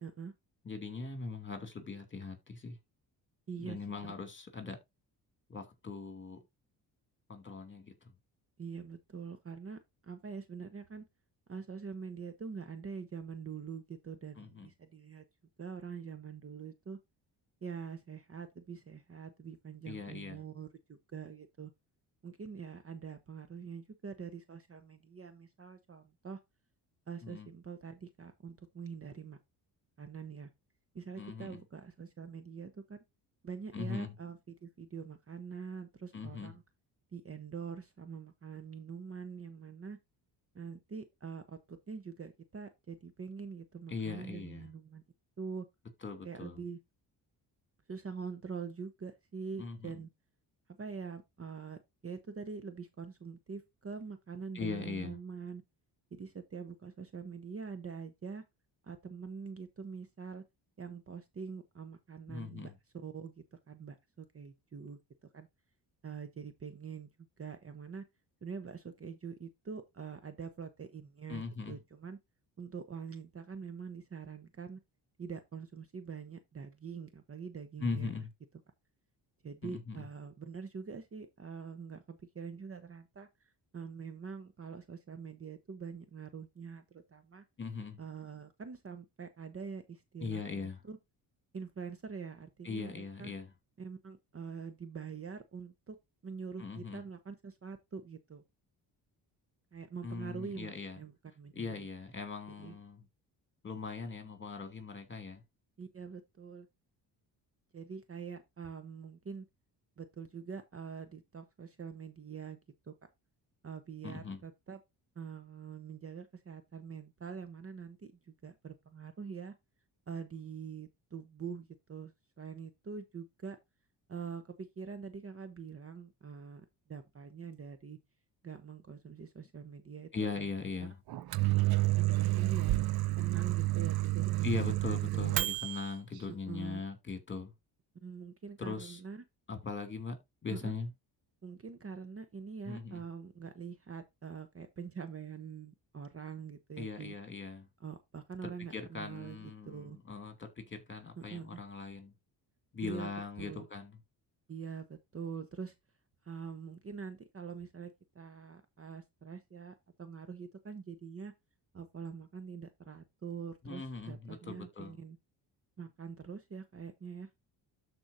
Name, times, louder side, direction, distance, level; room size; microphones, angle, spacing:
voice 1, 0.0-0.3 3.5-4.1 8.6-11.0 11.5-15.2 15.6-17.0 17.6-21.7 22.2-26.4 27.1-29.4 30.0-30.5 30.9-33.0 33.4-36.6 37.1-40.0 40.5-45.0 45.4-45.7 46.2-46.8 47.9-50.1 50.8-55.6 56.1-58.4 58.8-60.4 60.8-65.0 65.3-65.5 66.0-67.1 67.4-68.0 68.4-72.2 72.6-74.8 75.2-78.2 79.4-87.4 88.0-91.0 91.5-93.3 93.8-96.0 96.2-98.4 99.7-101.9 102.6-102.8 105.8-106.7 107.7-109.5 110.0-112.6 112.8-112.9 113.6-114.8 115.2-119.5 120.1-122.1 122.4-123.6 124.1-128.0 128.4-130.7 132.0-132.7 133.1-134.7 135.1-135.4 136.5-136.8 138.0-139.2 140.5-140.7 141.4-147.1 147.8-150.0 151.2-151.6 152.8-153.1 153.4-153.7 154.5-155.7 156.2-161.3 161.7-165.2 165.8-167.3, right 6 dB, 30° right, 0.9 m, -45 dB
voice 2, 0.6-2.8 3.6-4.8 5.5-6.4 7.3-7.9 14.4-14.7 19.9-20.4 27.2-27.5 31.2-31.6 33.7-34.1 36.1-36.5 43.9-44.7 46.0-46.6 49.6-49.9 54.5-55.1 62.3-62.7 71.3-71.8 77.8-78.3 79.6-80.0 87.6-88.0 90.2-90.8 92.6-93.5 96.6-97.0 100.0-101.0 101.5-103.0 103.6-105.4 114.0-114.4 130.1-130.9 134.4-137.5 138.6-139.0 139.5-140.2 140.4-140.9 142.7-143.0 146.8-147.7 148.4-152.1 152.7-154.0 163.6-165.0, left 4 dB, 25° left, 2.6 m, -40 dB
Microwave oven, 131.1-135.9, right 18 dB, 60° right, 0.5 m, -30 dB
13.0 x 4.5 x 2.6 m
cardioid pair, 95°, 42 cm